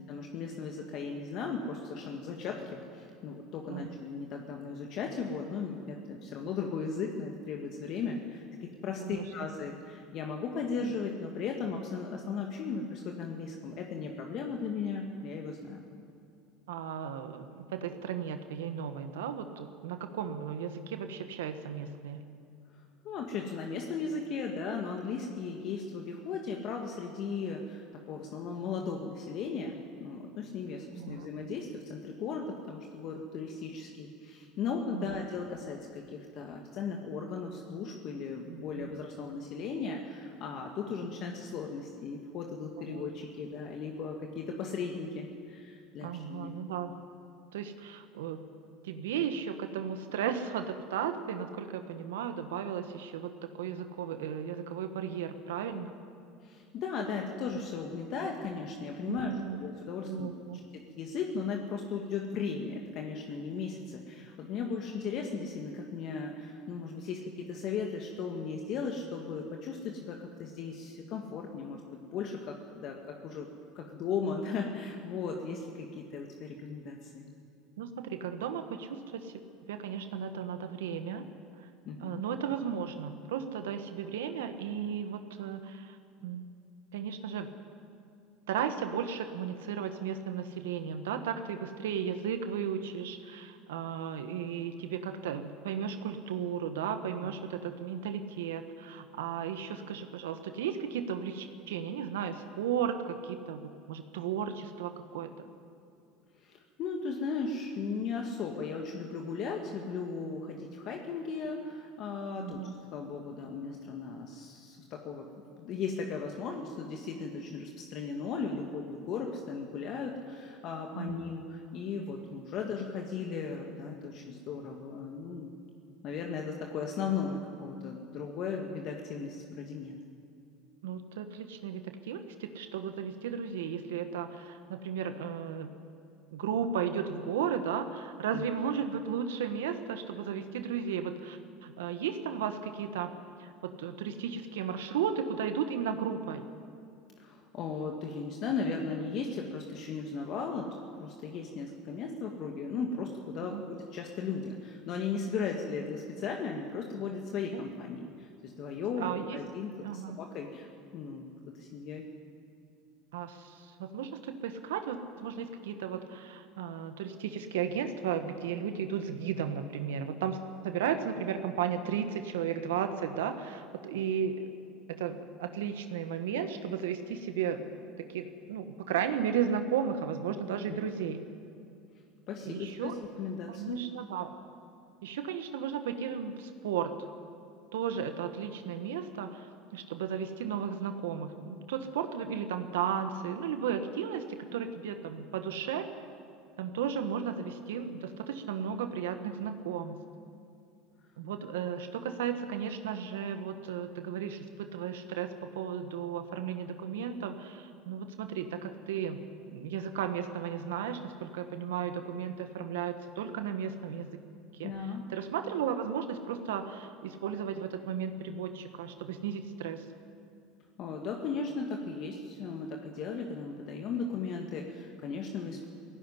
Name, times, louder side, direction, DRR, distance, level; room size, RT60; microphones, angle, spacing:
voice 1, 0.0-16.0 23.0-46.6 56.4-60.3 60.7-72.6 72.8-73.5 73.8-77.3 81.9-82.2 97.2-97.3 106.4-112.6 112.9-115.3 115.6-125.5 126.0-129.9 138.3-138.4 147.2-160.7 160.9-161.3 161.5-162.1 180.7-180.8 182.3-183.8 214.6-215.0 220.8-225.7, left 5 dB, 55° left, 2 dB, 1.8 m, -37 dB
voice 2, 9.0-9.5 16.7-22.2 31.0-31.3 34.9-35.2 38.5-38.9 42.9-43.0 46.0-47.0 47.5-48.4 48.8-55.9 59.0-59.6 60.0-60.6 77.8-79.3 79.7-81.2 81.6-81.7 82.0-86.0 86.2-86.4 86.9-87.5 88.5-105.3 112.4-112.7 120.9-121.2 130.8-135.7 136.3-143.1 143.4-146.5 153.5-153.6 157.5-157.6 158.9-159.4 159.8-160.2 163.1-170.4 170.6-174.5 174.9-181.3 182.4-183.0 183.5-184.3 185.0-186.9 187.7-195.9 196.6-200.0 201.2-214.2 214.5-219.8, right 8 dB, 85° right, 8 dB, 1.2 m, -35 dB
17.0 x 16.5 x 9.8 m, 2.5 s
supercardioid pair, 95°, 0 cm